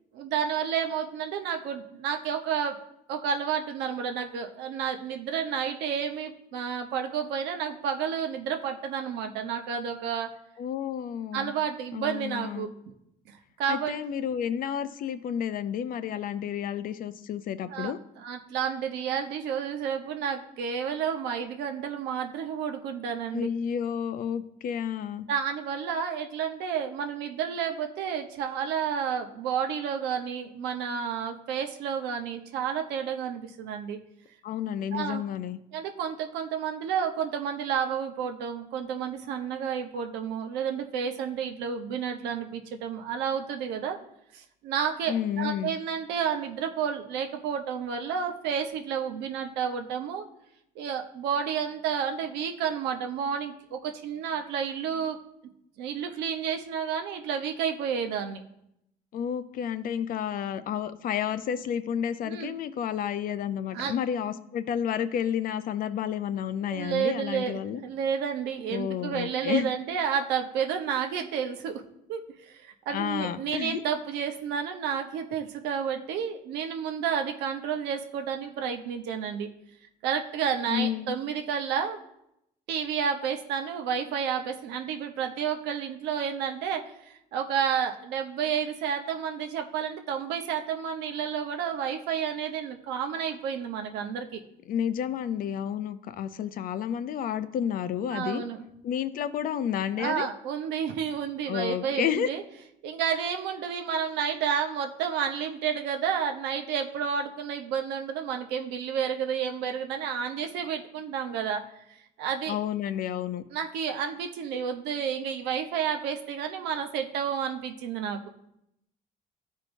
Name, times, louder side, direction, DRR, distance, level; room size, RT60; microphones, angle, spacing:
voice 1, 0.1-2.8 3.1-10.3 11.3-12.7 13.3-14.0 17.7-23.5 25.3-34.0 34.9-35.2 35.7-44.0 44.3-50.2 50.8-55.2 55.8-58.4 62.2-62.5 63.7-63.9 66.6-71.8 72.1-79.5 80.0-82.0 82.7-94.4 98.1-98.6 100.0-102.4 102.8-111.6 111.9-112.5 113.5-118.3, right 7 dB, 90° right, 4 dB, 0.9 m, -31 dB
voice 2, 10.6-11.5 11.9-12.7 13.7-18.0 23.3-25.3 34.4-35.6 45.1-45.7 59.1-67.8 68.7-69.7 72.9-73.8 80.7-81.1 94.7-98.4 98.8-100.3 101.5-102.3 112.5-113.4, left 9 dB, 55° left, 12 dB, 0.5 m, -31 dB
13.0 x 4.6 x 2.6 m, 0.78 s
cardioid pair, 110°, 17 cm